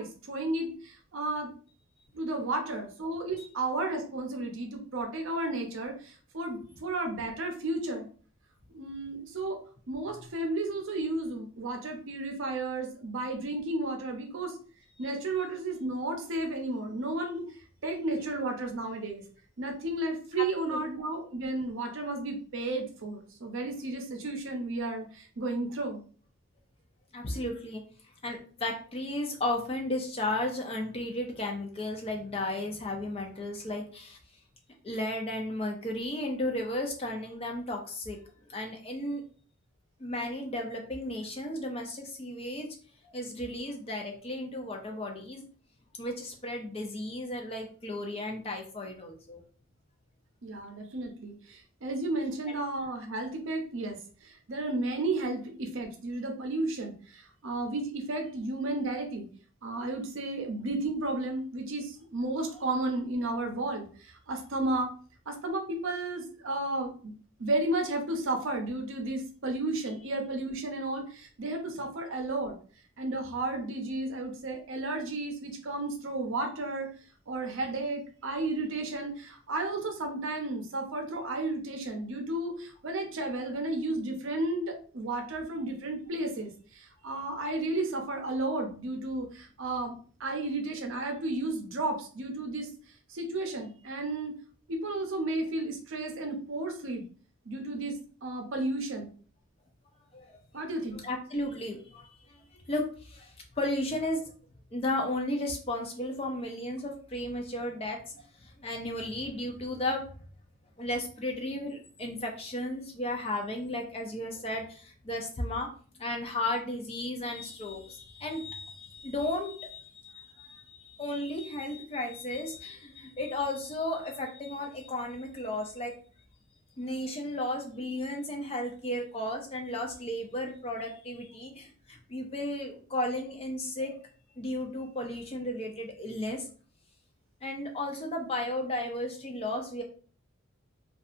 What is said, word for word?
is throwing it uh, to the water. So it's our responsibility to protect our nature for for our better future. Mm, so most families also use water purifiers by drinking water because natural water is not safe anymore. No one take natural waters nowadays. Nothing like free or not now when water must be paid for. So very serious situation we are going through. Absolutely. And factories often discharge untreated chemicals like dyes, heavy metals like lead and mercury into rivers, turning them toxic. And in many developing nations, domestic sewage is released directly into water bodies, which spread disease and like cholera and typhoid also. Yeah, definitely. As you mentioned, the health effect, yes, there are many health effects due to the pollution, uh, which affect human directly. Uh, I would say breathing problem, which is most common in our world, asthma. Asthma people uh, very much have to suffer due to this pollution, air pollution and all. They have to suffer a lot. And the heart disease, I would say allergies, which comes through water or headache, eye irritation. I also sometimes suffer through eye irritation due to when I travel, when I use different water from different places. Uh, I really suffer a lot due to uh, eye irritation. I have to use drops due to this situation, and people also may feel stress and poor sleep due to this uh, pollution. What do you think? Absolutely. Look, pollution is the only responsible for millions of premature deaths annually due to the respiratory infections we are having, like as you have said, the asthma and heart disease and strokes. And don't only health crisis, it also affecting on economic loss, like nation lost billions in healthcare cost and lost labor productivity, people calling in sick due to pollution related illness, and also the biodiversity loss we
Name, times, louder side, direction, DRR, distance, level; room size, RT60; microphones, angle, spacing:
voice 1, 0.0-1.5 2.1-8.1 8.7-9.6 9.9-14.5 15.0-17.4 17.8-19.2 19.6-26.0 50.4-59.3 59.6-64.9 65.3-67.1 67.4-72.6 73.0-76.9 77.3-89.9 90.2-92.7 93.1-94.4 94.7-97.0 97.5-99.1 100.5-101.0, right 2 dB, 65° right, 4 dB, 0.6 m, -33 dB
voice 2, 27.1-27.8 28.2-34.2 34.8-38.2 38.5-39.2 40.0-42.8 43.0-45.4 46.0-49.4 100.1-100.4 101.0-102.4 102.7-104.3 104.7-108.0 108.4-110.1 110.8-115.7 116.0-125.9 126.8-134.0 134.4-136.5 137.4-139.8, left 1 dB, 25° left, 2 dB, 0.4 m, -34 dB
2.7 x 2.3 x 2.4 m, 0.41 s
head